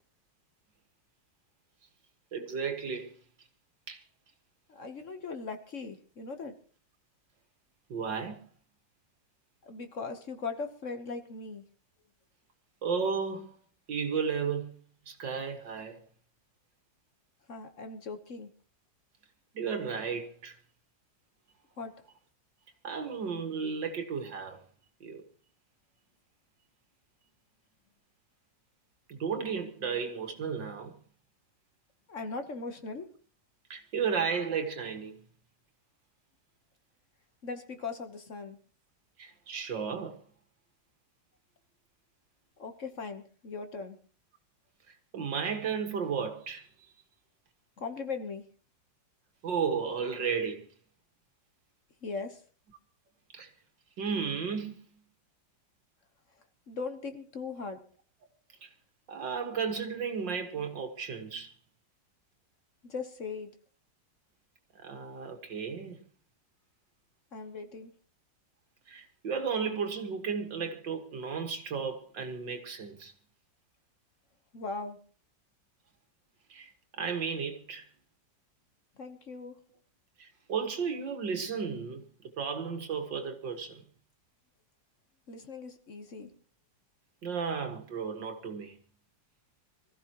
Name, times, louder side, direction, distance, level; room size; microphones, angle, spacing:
voice 1, 2.3-3.1 3.9-4.0 7.9-8.4 12.8-13.6 13.9-16.0 19.5-20.6 22.8-24.6 25.0-25.2 29.1-30.9 33.7-35.2 39.2-40.2 45.1-47.0 49.4-50.6 53.3-53.5 54.0-54.7 58.6-58.7 59.1-61.5 64.8-66.0 68.9-73.1 76.5-76.7 77.0-77.9 80.2-83.8 86.2-86.3 87.2-88.8, right 6 dB, 80° right, 2.5 m, -34 dB
voice 2, 4.7-6.5 9.6-11.6 17.5-18.5 21.8-21.9 32.1-33.1 37.4-38.6 42.6-44.0 47.8-48.4 52.0-52.4 56.7-57.8 62.8-63.5 67.3-67.9 74.5-75.0 79.0-79.6 85.3-86.3, left 4 dB, 45° left, 1.4 m, -39 dB
25.0 x 14.5 x 3.0 m
omnidirectional pair, 1.9 m